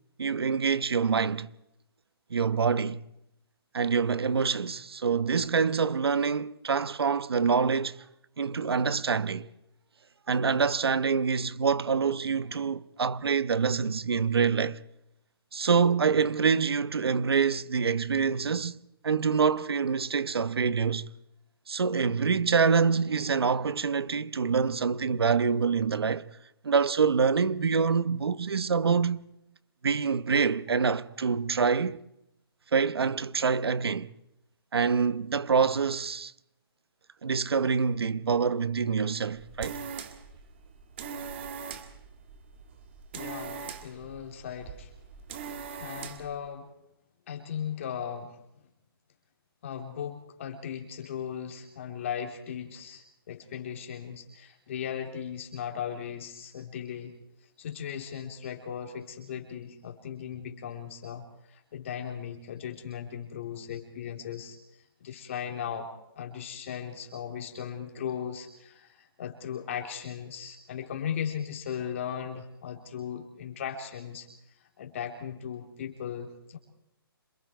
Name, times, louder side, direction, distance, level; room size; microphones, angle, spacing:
voice 1, 0.2-1.5 2.3-3.0 3.7-8.0 8.4-9.5 10.3-14.8 15.5-18.8 19.0-21.0 21.7-26.2 26.6-29.2 29.8-32.0 32.7-34.1 34.7-36.3 37.2-39.8, right 5 dB, 85° right, 1.2 m, -26 dB
sound 1, 39.2-46.4, right 6 dB, 30° right, 1.8 m, -41 dB
voice 2, 43.1-44.9 45.8-46.7 47.3-48.4 49.6-57.2 57.6-65.9 66.2-74.3 74.8-76.6, left 8 dB, 35° left, 3.6 m, -37 dB
27.0 x 23.5 x 4.6 m
hypercardioid pair, 170°, 13 cm